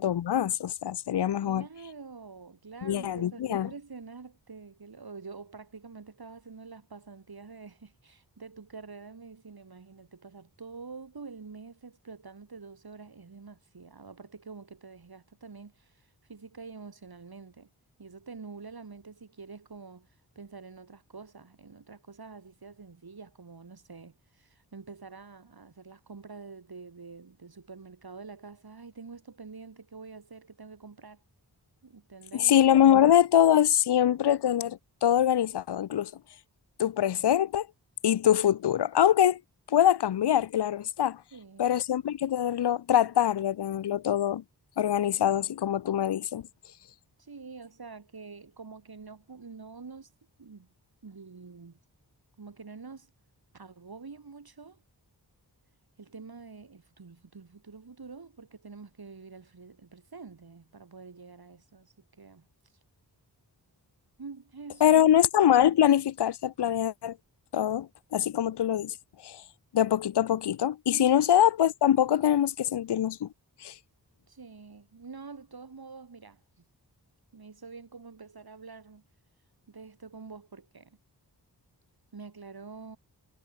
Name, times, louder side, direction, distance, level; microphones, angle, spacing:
voice 1, 0.0-1.6 2.8-3.7 32.3-36.1 36.8-37.7 38.0-39.4 39.7-41.2 41.6-44.4 44.8-46.4 64.8-67.1 67.5-69.0 69.2-69.4 69.7-73.3 73.6-73.7, left 10 dB, 80° left, 0.6 m, -24 dB
voice 2, 1.4-17.7 18.0-20.1 20.4-31.2 31.8-32.6 32.9-33.1 41.3-41.7 47.2-50.1 50.4-50.7 51.0-51.8 52.4-53.1 53.5-54.8 56.0-62.5 64.2-65.0 70.9-71.1 74.3-76.7 77.3-79.0 79.7-81.0 82.1-83.0, right 4 dB, 65° right, 3.8 m, -46 dB
wide cardioid pair, 70°, 40 cm